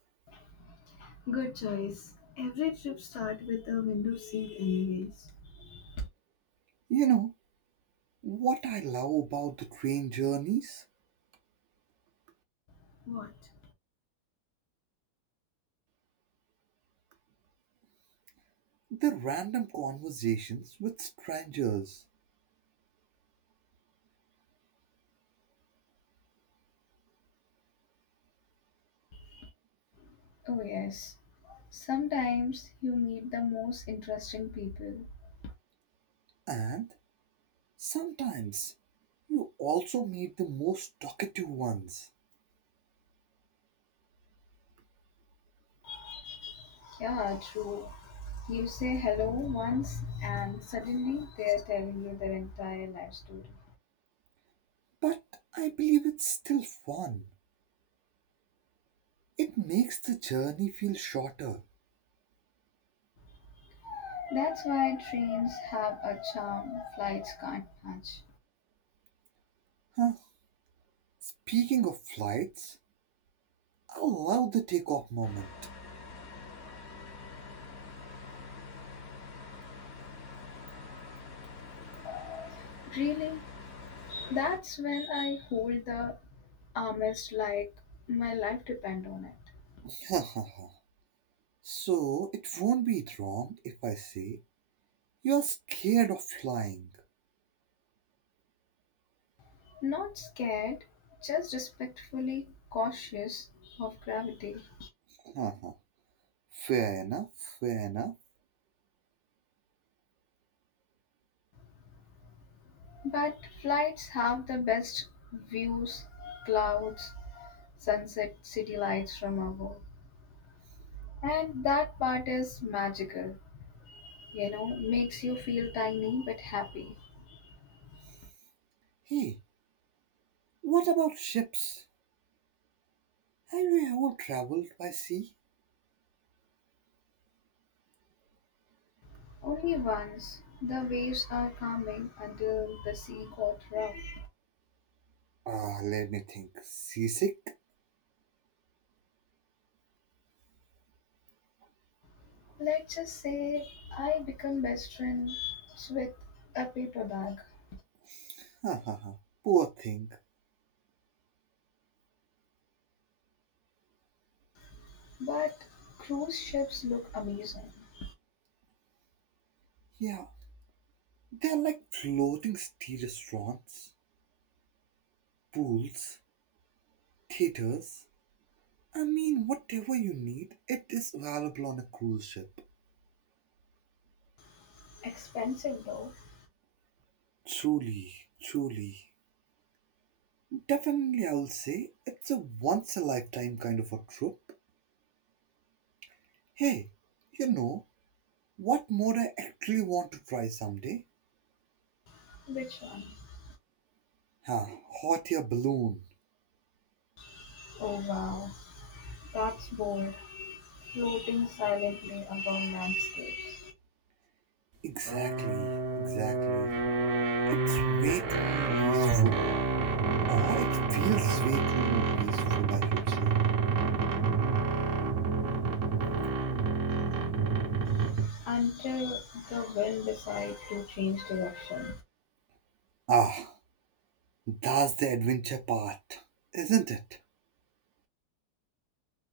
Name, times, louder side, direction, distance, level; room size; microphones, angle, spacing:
voice 1, 0.3-6.0 13.1-13.3 29.3-29.5 30.4-31.1 31.4-35.1 45.8-53.5 63.8-68.2 82.0-83.4 84.0-86.2 86.7-87.7 88.1-89.4 99.7-100.8 101.2-102.4 102.7-104.9 112.8-119.8 121.2-127.6 127.9-128.2 139.2-144.3 152.6-156.1 156.5-157.5 164.6-168.1 184.4-186.4 202.1-203.5 207.2-213.7 227.8-232.0, left 6 dB, 90° left, 1.7 m, -34 dB
voice 2, 6.9-7.3 8.2-10.8 18.9-22.0 36.5-36.9 37.8-38.7 39.3-42.1 55.0-55.2 55.5-57.2 59.4-61.6 70.0-70.2 71.5-72.8 73.9-75.5 89.8-90.7 91.6-94.4 95.2-96.9 105.3-105.7 106.5-108.2 129.1-129.4 130.6-131.8 133.5-135.3 145.5-147.3 158.1-159.2 159.4-160.2 170.0-170.3 171.4-173.9 175.5-176.2 177.3-178.0 178.9-182.4 187.5-189.0 190.5-194.3 196.6-196.9 197.3-197.8 198.6-201.0 204.4-206.0 214.8-216.7 217.5-219.5 220.3-223.3 233.1-233.6 234.5-236.2 236.5-237.0, right 9 dB, 75° right, 1.1 m, -31 dB
sound 1, 75.2-84.6, left 3 dB, 55° left, 0.7 m, -46 dB
sound 2, 215.1-228.4, right 4 dB, 55° right, 1.0 m, -28 dB
4.2 x 2.7 x 2.4 m
omnidirectional pair, 2.2 m